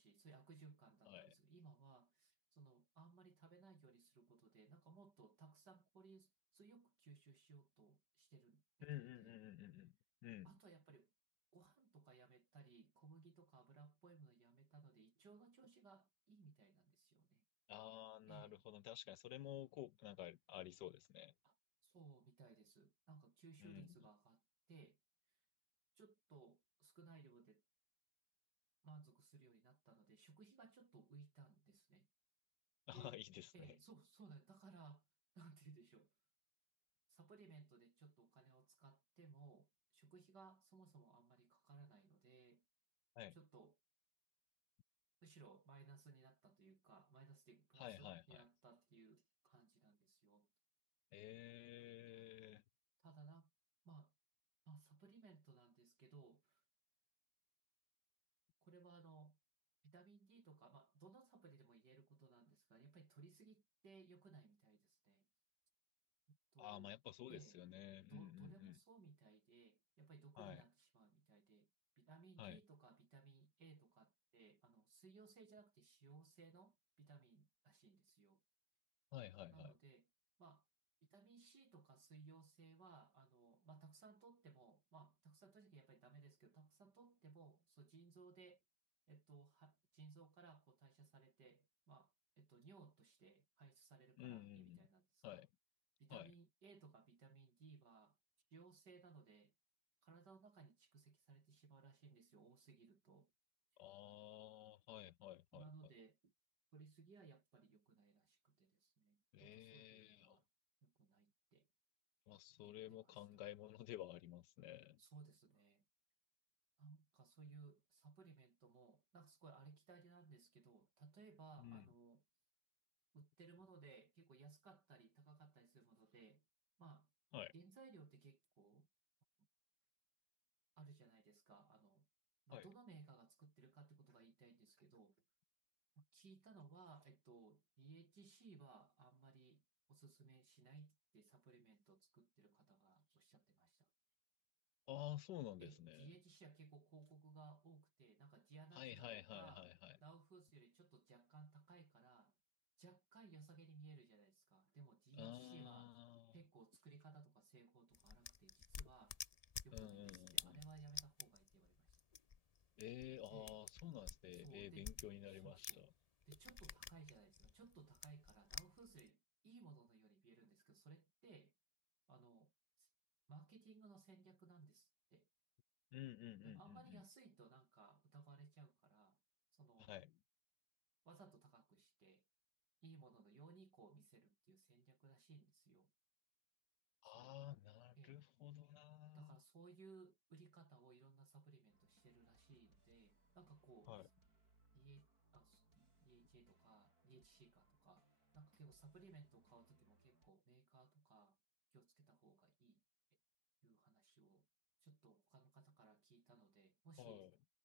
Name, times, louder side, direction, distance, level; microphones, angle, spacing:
voice 1, 0.0-8.9 9.2-9.4 10.4-11.1 11.5-17.4 18.3-18.6 21.4-21.6 21.8-24.4 24.7-25.0 26.0-27.6 28.8-32.1 32.9-33.2 33.5-35.1 35.3-36.1 37.1-42.6 43.3-43.8 45.2-50.5 53.0-53.5 53.8-54.1 54.7-56.6 58.6-59.4 59.8-65.3 66.3-67.0 67.3-67.6 68.1-71.7 72.0-78.4 79.5-80.1 80.4-80.6 81.1-88.6 89.1-95.4 96.0-98.2 98.5-99.5 100.0-103.3 105.5-106.3 106.7-110.4 110.8-111.7 112.6-113.3 115.0-115.8 116.8-122.2 123.1-126.4 126.8-127.1 127.5-128.9 130.8-132.1 132.5-135.2 136.0-143.9 145.6-149.7 150.0-152.3 152.8-155.9 156.3-159.2 159.6-162.0 163.3-163.6 164.3-164.9 165.3-165.9 166.3-171.5 172.1-172.5 172.8-172.9 173.3-175.3 176.4-179.2 179.5-179.9 181.0-182.2 182.8-185.9 187.0-187.4 188.0-188.2 189.1-194.1 194.7-195.1 195.3-198.1 198.3-201.4 201.7-202.8 203.6-204.5 204.8-207.3, right 4 dB, 85° right, 3.5 m, -63 dB
voice 2, 8.8-9.9 10.2-10.5 17.7-21.3 23.6-23.9 32.9-33.8 43.2-43.4 47.8-48.4 51.1-52.6 66.6-68.8 70.4-70.6 72.4-72.6 79.1-79.7 94.2-94.8 95.2-95.5 96.1-96.3 103.8-105.6 109.3-110.4 112.3-115.0 121.6-121.9 127.3-127.5 132.5-132.7 144.9-146.1 148.8-150.0 155.2-156.3 159.7-160.6 162.8-165.9 175.9-177.0 179.8-180.2 187.0-189.4 193.9-194.1 207.0-207.3, left 14 dB, 90° left, 1.3 m, -53 dB
sound 1, 157.9-165.9 166.2-169.1, left 6 dB, 50° left, 0.4 m, -51 dB
sound 2, 191.7-200.3, right 2 dB, 60° right, 5.5 m, -76 dB
omnidirectional pair, 1.8 m